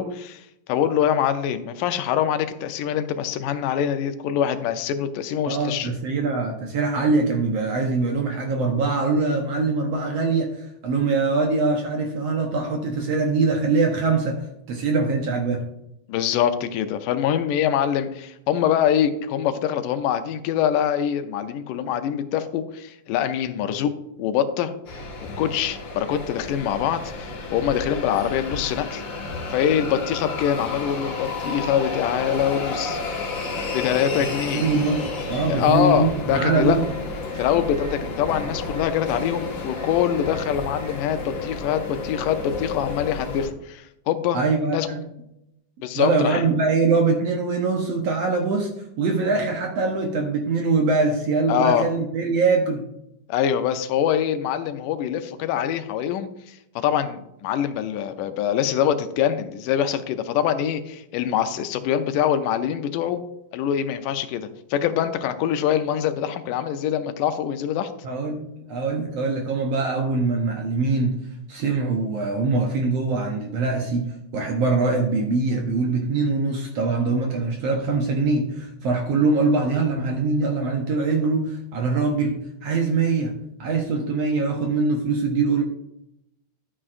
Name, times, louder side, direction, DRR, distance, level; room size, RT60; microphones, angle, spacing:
voice 1, 0.0-5.9 16.1-23.9 24.2-24.7 25.4-29.0 29.5-33.0 33.7-34.6 35.5-36.8 37.4-44.9 45.8-46.4 51.5-51.9 53.3-63.2 63.5-67.9, left 9 dB, 80° left, 9 dB, 2.2 m, -24 dB
voice 2, 5.5-15.6 34.5-36.8 44.3-45.0 45.9-52.8 68.0-71.2 71.5-83.3 83.6-85.6, right 3 dB, 65° right, 3 dB, 1.7 m, -23 dB
sound 1, 24.9-43.5, left 3 dB, 50° left, 2.1 m, -31 dB
12.0 x 8.7 x 2.5 m, 0.82 s
omnidirectional pair, 3.7 m